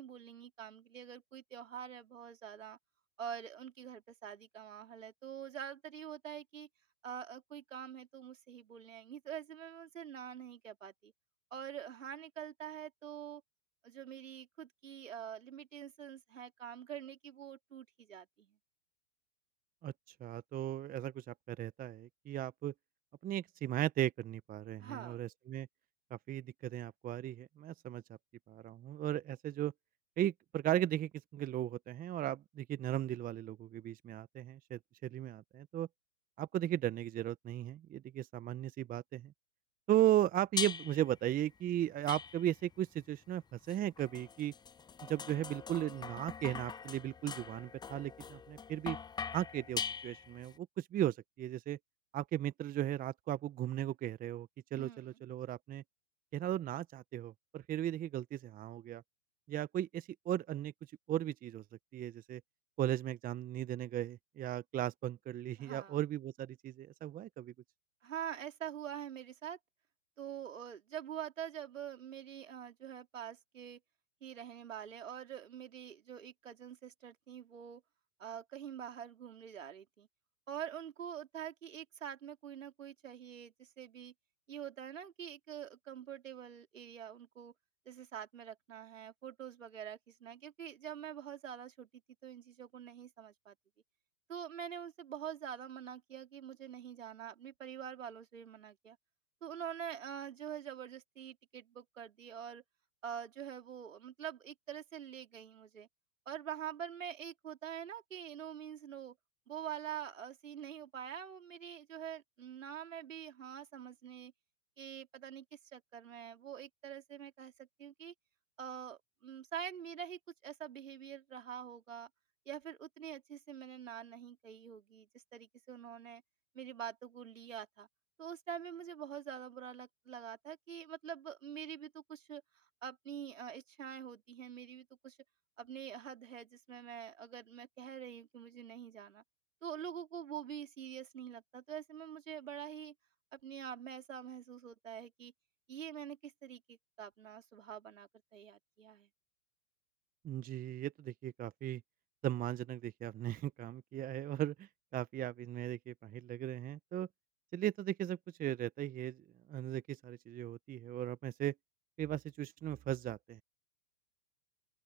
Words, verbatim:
बोलेंगी काम के लिए, अगर कोई त्योहार है बहुत ज़्यादा और उनके घर पे शादी का माहौल है, तो ज़्यादातर ये होता है कि अ अ, कोई काम है तो मुझसे ही बोलने आएँगी, तो ऐसे में मैं उनसे ना नहीं कह पाती। और हाँ निकलता है तो जो मेरी खुद की अ, लिमिटेशंस हैं काम करने की, वो टूट ही जाती हैं। अच्छा, तो ऐसा कुछ आपका रहता है कि आप अपनी एक सीमाएँ तय कर नहीं पा रहे हैं हाँ। और ऐसे में काफ़ी दिक्कतें आपको आ रही है। मैं समझ आपकी पा रहा हूँ और ऐसे जो कई प्रकार के देखिए किस्म के लोग होते हैं और आप देखिए नरम दिल वाले लोगों के बीच में आते हैं, शै शैली में आते हैं, तो आपको देखिए डरने की ज़रूरत नहीं है। ये देखिए सामान्य-सी बातें हैं। तो आप ये मुझे बताइए कि अ, आप कभी ऐसे कुछ सिचुएशन में फँसे हैं कभी कि जब जो है बिल्कुल ना कहना आपके लिए बिल्कुल ज़ुबान पे था, लेकिन आपने फिर भी हाँ कह दिया उस सिचुएशन में? वो कुछ भी हो सकती है, जैसे आपके मित्र जो है रात को आपको घूमने को कह रहे हो कि चलो, चलो, हुँ। चलो और आपने कहना तो ना चाहते हो, पर फिर भी देखिए गलती से हाँ हो गया। या कोई ऐसी और अन्य कुछ और भी चीज़ हो सकती है, जैसे कॉलेज में एग्ज़ाम नहीं देने गए या क्लास बंक कर ली या हाँ। और भी बहुत सारी चीज़ें, ऐसा हुआ है कभी कुछ? हाँ, ऐसा हुआ है मेरे साथ। तो अ, जब हुआ था, जब मेरी अ, जो है पास के ही रहने वाले और मेरी जो एक कज़न सिस्टर थी, वो अ, कहीं बाहर घूमने जा रही थी। और उनको था कि एक साथ में कोई ना कोई चाहिए, जिससे भी ये होता है ना कि एक कंफर्टेबल एरिया उनको जैसे साथ में रखना है, फ़ोटोज़ वग़ैरह खींचना है, क्योंकि जब मैं बहुत ज़्यादा छोटी थी तो इन चीज़ों को नहीं समझ पाती थी। तो मैंने उनसे बहुत ज़्यादा मना किया कि मुझे नहीं जाना, अपने परिवार वालों से भी मना किया। तो उन्होंने अ, जो है ज़बरदस्ती टिकट बुक कर दी और अ, जो है वो मतलब एक तरह से ले गईं मुझे। और वहाँ पर मैं, एक होता है ना कि नो मीन्स नो, वो वाला अ, सीन नहीं हो पाया। वो मेरी जो है ना में भी हाँ समझने के पता नहीं किस चक्कर में, वो एक तरह से मैं कह सकती हूँ कि अ, उम, शायद मेरा ही कुछ ऐसा बिहेवियर रहा होगा, या फिर उतनी अच्छे से मैंने ना नहीं कही होगी, जिस तरीके से उन्होंने मेरी बातों को लिया था। तो उस टाइम पे मुझे बहुत ज़्यादा बुरा लग लगा था कि मतलब मेरी भी तो कुछ अपनी अ, इच्छाएँ होती हैं, मेरी भी तो कुछ अपनी हद है, जिसमें मैं, अगर मैं कह रही हूँ कि मुझे नहीं जाना, तो लोगों को वो भी सीरियस नहीं लगता। तो ऐसे में मुझे बड़ा ही अपने आप में ऐसा महसूस होता है कि ये मैंने किस तरीके का अपना स्वभाव बनाकर तैयार किया है। जी, ये तो देखिए काफ़ी सम्मानजनक देखिए आपने काम किया है और काफ़ी आप इनमें देखिए माहिर लग रहे हैं। तो चलिए, तो देखिए सब कुछ रहता ही है, अ, देखिए सारी चीज़ें होती हैं और हम ऐसे कई बार सिचुएशन में फँस जाते हैं।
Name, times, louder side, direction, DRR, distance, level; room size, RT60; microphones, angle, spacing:
voice 1, 0.0-2.8 3.2-6.7 7.0-11.1 11.5-13.4 13.8-18.6 24.8-25.2 54.8-55.2 65.6-66.0 68.0-69.6 70.2-73.8 74.2-77.8 78.2-80.1 80.5-84.1 84.5-87.5 87.9-91.9 92.2-93.5 94.3-99.0 99.4-102.6 103.0-105.9 106.3-109.2 109.5-114.3 114.8-115.5 115.7-118.1 118.6-122.1 122.5-126.2 126.6-127.9 128.2-135.2 135.6-139.2 139.6-142.9 143.3-145.3 145.7-149.1, right 9 dB, 75° right, 3.7 m, -46 dB
voice 2, 20.2-22.7 23.2-25.7 26.1-28.0 28.5-29.7 30.2-35.9 36.4-39.3 39.9-44.5 45.1-49.0 49.3-51.8 52.1-55.8 56.3-59.0 59.5-60.7 61.1-61.6 61.9-62.4 62.8-67.5 150.2-151.8 152.2-157.1 157.5-159.2 159.5-161.5 162.0-163.4, right 12 dB, 20° right, 1.1 m, -36 dB
sound 1, 40.6-41.1 42.1-42.7 43.7-50.5, left 6 dB, 10° left, 0.8 m, -42 dB
open air
hypercardioid pair, 110°, 38 cm